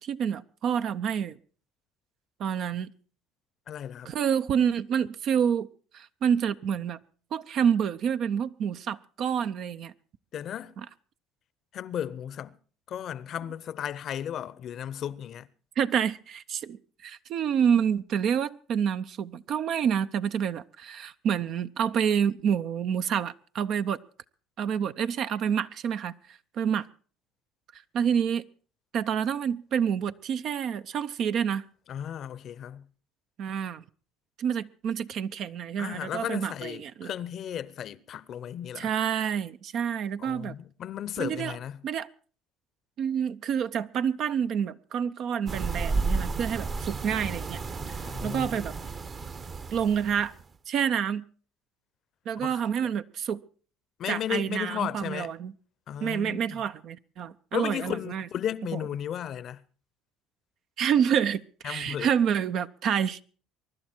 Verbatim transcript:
ที่เป็นแบบพ่อทำให้ตอนนั้น อะไรนะครับคือคุณมันฟิลมันจะเหมือนแบบพวกแฮมเบอร์กที่มันเป็นพวกหมูสับก้อนอะไรอย่างเงี้ยเดี๋ยวนะค่ะแฮมเบอร์กหมูสับก้อนทำเป็นสไตล์ไทยหรือเปล่าอยู่ในน้ำซุปอย่างเงี้ยแต่แต่อืมมันจะเรียกว่าเป็นน้ำซุปอะก็ไม่นะแต่มันจะเป็นแบบเหมือนเอาไปหมูหมูสับอะเอาไปบดเอาไปบดเอ้ยไม่ใช่เอาไปหมักใช่ไหมคะไปหมักแล้วทีนี้แต่ตอนนั้นต้องเป็นเป็นหมูบดที่แช่ช่องฟรีซด้วยนะอ่าโอเคครับอ่าที่มันจะมันจะแข็งแข็งหน่อยใช่อ่าไหมคะแล้วแล้วก็ไปหมักก็จะใส่อะไรอย่างเงี้ยเครื่องเทศใส่ผักลงไปอย่างนี้เหรอใช่ใช่แล้วอ๋อก็แบบมันมันเสิไม่ได้เรียกร์ฟยังไงนะไม่ได้อืมคือจะปั้นๆเป็นแบบก้อนๆแบนๆเนี่ยนะเพื่อให้แบบสุกง่ายอะไรอย่างเงี้ยอ๋อแล้วก็เอาไปแบบลงกระทะแช่น้ำแล้วอ๋อก็ทำให้มันแบบสุกไม่จากไอไม่ได้ไม่ได้ทอดน้ำควาใช่ไหมมร้อนอ่าไม่ไม่ไม่ทอดค่ะไม่ทอดอร่อยเมื่อกี้คุณอร่อยมากคุณเรียกเมนูโอ้โหนี้ว่าอะไรนะแฮมเบอร์กแฮมเบอร์กแฮมเบอร์กแบบไทย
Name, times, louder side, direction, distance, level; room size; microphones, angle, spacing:
voice 1, 0.0-1.4 2.4-2.9 4.1-5.7 5.9-7.0 7.3-9.9 15.8-16.8 17.0-24.0 24.6-26.1 26.6-26.9 27.7-28.4 28.9-31.7 33.4-33.8 34.4-37.1 38.8-40.5 41.2-41.5 41.8-42.1 43.0-47.6 48.2-48.7 49.7-50.3 50.7-51.2 52.3-53.4 54.1-55.5 56.0-58.3 60.8-63.2, right 8 dB, 60° right, 0.6 m, -28 dB
voice 2, 3.7-4.1 10.3-10.8 11.7-12.6 12.9-15.5 31.9-32.9 35.8-38.9 40.2-41.8 48.0-48.6 52.4-52.9 54.0-55.3 55.9-56.6 57.5-59.6 61.6-62.1, left 10 dB, 55° left, 0.7 m, -35 dB
sound 1, 45.5-50.4, right 4 dB, 40° right, 1.1 m, -32 dB
23.5 x 11.5 x 4.4 m
supercardioid pair, 75°, 0 cm